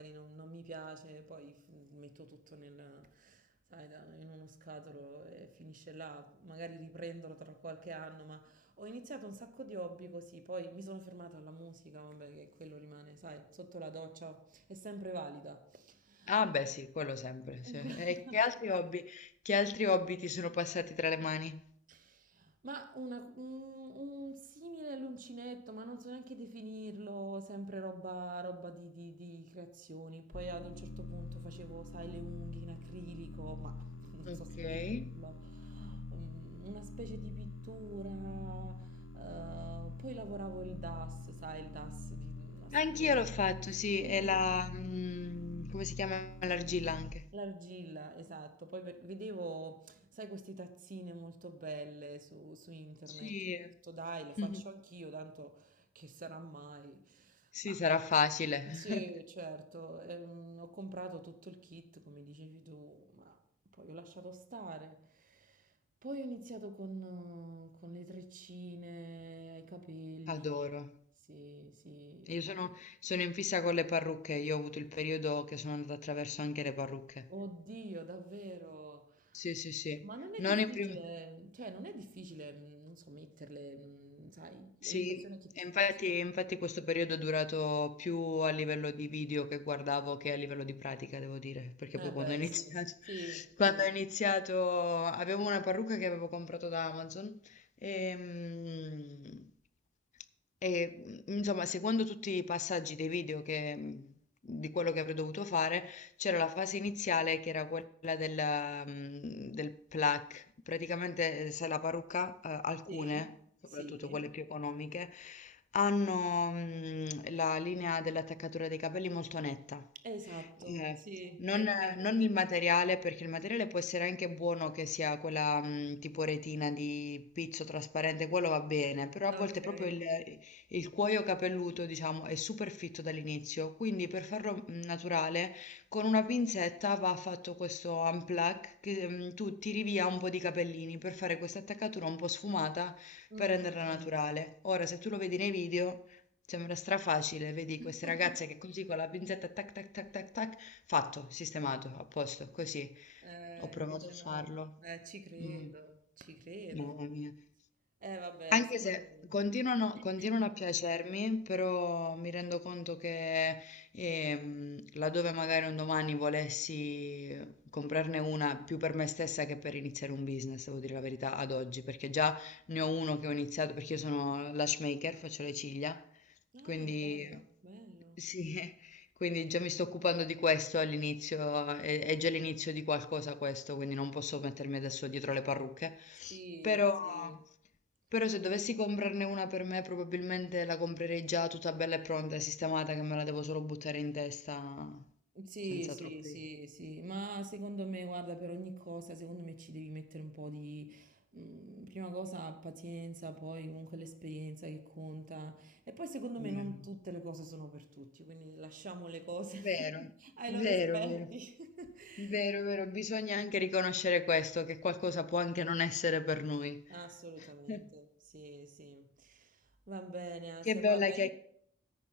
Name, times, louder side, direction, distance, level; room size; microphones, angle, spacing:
voice 1, 0.0-16.3 17.6-18.4 21.9-43.2 44.0-44.4 47.3-53.4 53.8-57.8 58.7-63.4 63.8-65.7 66.0-70.7 71.3-72.7 77.3-79.5 80.0-85.4 91.9-92.8 93.1-93.9 112.9-113.3 113.7-114.3 120.0-122.1 129.3-129.9 143.3-144.1 147.8-148.4 153.2-154.5 154.8-156.9 158.0-159.3 160.2-160.5 176.5-178.2 186.3-187.4 195.3-212.5 216.9-221.3, right 2 dB, 40° right, 0.8 m, -45 dB
voice 2, 16.3-21.6 34.3-35.1 42.7-47.3 53.1-53.8 54.4-54.6 57.5-59.0 70.3-71.0 72.3-77.3 79.3-80.1 80.4-81.0 84.8-85.2 85.6-99.5 100.6-104.1 104.4-113.3 113.7-119.9 120.7-121.0 121.4-146.2 146.5-153.3 153.6-154.7 155.4-155.7 156.7-157.4 158.5-176.0 176.6-177.4 178.2-186.4 186.6-187.4 188.1-195.0 195.7-195.8 196.2-196.4 206.4-206.7 209.6-210.1 210.5-211.2 212.2-216.8 217.7-217.8 220.7-221.3, left 4 dB, 35° left, 0.4 m, -34 dB
sound 1, 30.3-47.1, left 2 dB, 70° left, 0.8 m, -45 dB
10.5 x 9.2 x 5.5 m
head